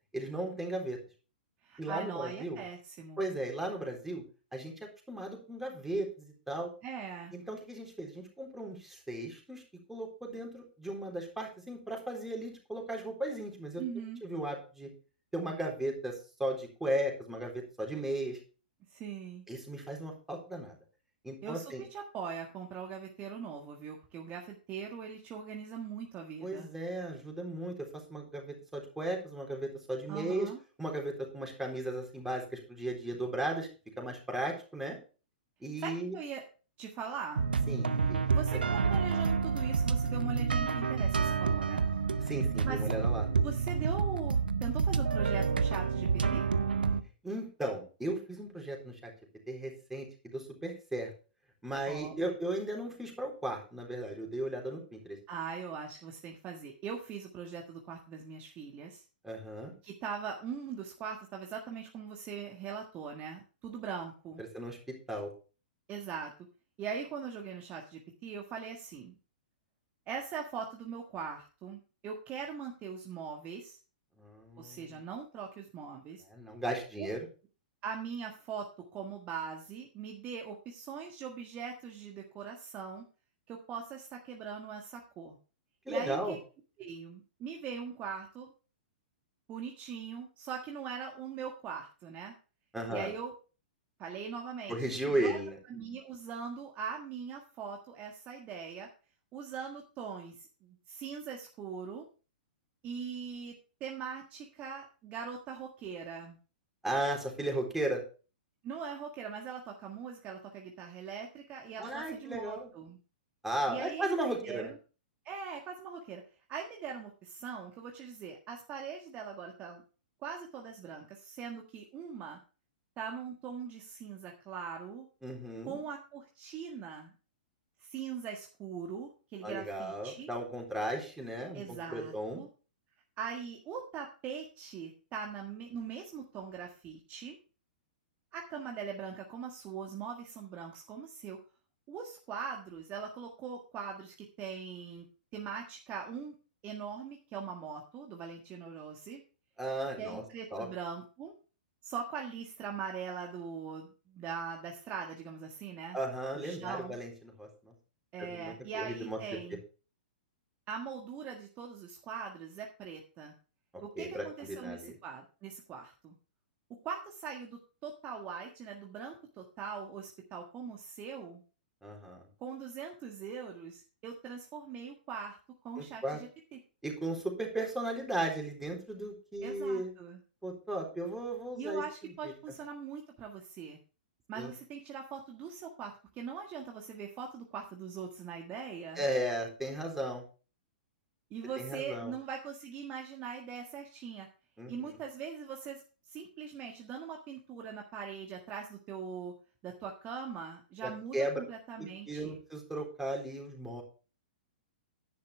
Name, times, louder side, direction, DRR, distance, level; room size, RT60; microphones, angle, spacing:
voice 1, 0.1-1.0 1.8-2.6 3.2-4.2 4.5-4.7 5.1-6.7 7.3-9.6 9.9-14.9 15.3-18.4 19.5-20.8 21.2-21.8 26.4-27.7 28.1-30.5 30.8-33.7 34.0-35.0 35.6-36.2 37.7-38.2 38.5-38.6 42.2-43.3 47.2-49.1 49.5-51.1 51.6-55.2 59.2-59.7 64.4-64.8 65.1-65.3 74.2-75.0 76.3-77.3 85.9-86.4 92.7-93.1 94.7-95.6 106.8-108.0 111.8-112.7 113.4-114.7 125.2-125.8 129.4-132.4 149.6-150.2 150.5-150.7 155.9-157.7 158.2-159.2 164.0-165.0 171.8-172.3 175.8-176.2 176.8-179.9 180.4-182.3 184.4-184.5 189.0-190.2 191.6-192.1 194.6-195.0 200.8-201.4 201.8-203.8, right 1 dB, 5° right, 0 dB, 3.7 m, -36 dB
voice 2, 1.6-3.2 6.8-7.3 13.8-14.2 18.9-19.4 21.4-26.7 30.1-30.6 35.8-36.5 36.8-37.5 38.3-38.6 38.9-41.8 42.6-42.8 43.4-46.4 51.9-52.3 55.3-59.0 59.8-64.4 65.9-66.3 66.8-69.2 70.1-73.8 74.6-76.2 77.0-77.1 77.8-78.7 78.9-83.1 83.5-85.4 85.9-86.4 86.8-88.5 89.5-92.3 92.9-93.3 94.0-95.4 95.7-98.9 99.3-102.1 102.8-103.5 103.8-106.4 108.6-113.0 113.7-114.7 115.2-116.2 116.5-119.8 120.2-122.4 123.0-125.0 125.6-127.1 127.8-130.3 131.5-132.5 133.2-137.4 138.3-141.4 141.9-145.0 145.3-146.3 146.6-149.2 150.0-151.3 151.8-156.0 156.3-157.0 158.1-159.6 160.7-163.3 163.8-166.1 166.8-171.4 172.4-175.4 175.6-176.6 179.4-180.2 181.5-183.8 184.3-189.0 191.3-194.3 194.7-199.3 199.6-202.4, right 6 dB, 30° right, 1 dB, 1.6 m, -41 dB
sound 1, 37.4-47.0, right 5 dB, 75° right, 0.7 m, -29 dB
10.5 x 10.5 x 3.3 m, 0.36 s
figure-of-eight pair, 110°, 5 cm